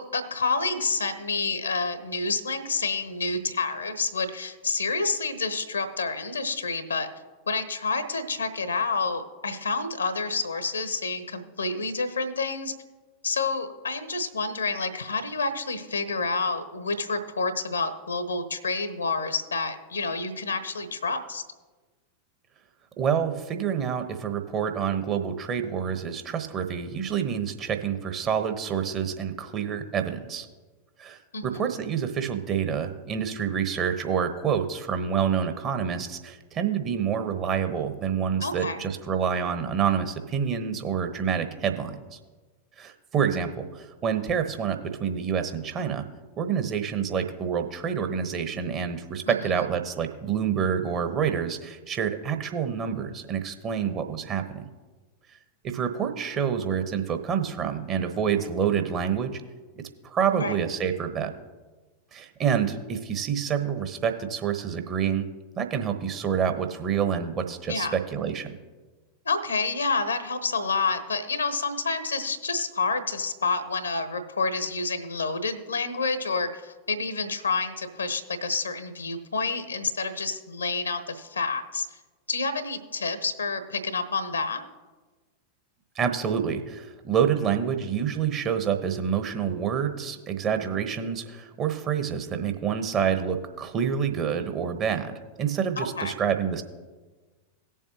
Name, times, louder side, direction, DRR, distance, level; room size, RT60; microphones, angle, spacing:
voice 1, 0.0-7.1 7.5-12.7 13.2-21.4 31.3-31.4 38.4-38.8 49.3-49.4 60.3-60.6 67.7-67.9 69.2-81.9 82.3-84.7 95.8-96.2, left 4 dB, 75° left, 11 dB, 0.9 m, -29 dB
voice 2, 23.0-30.5 31.0-42.2 42.8-46.1 46.4-54.7 55.6-59.4 59.8-61.3 62.1-65.3 65.6-68.6 85.9-96.6, right 7 dB, 30° right, 8 dB, 1.0 m, -27 dB
18.0 x 7.2 x 2.9 m, 1.3 s
figure-of-eight pair, 90°, 0 cm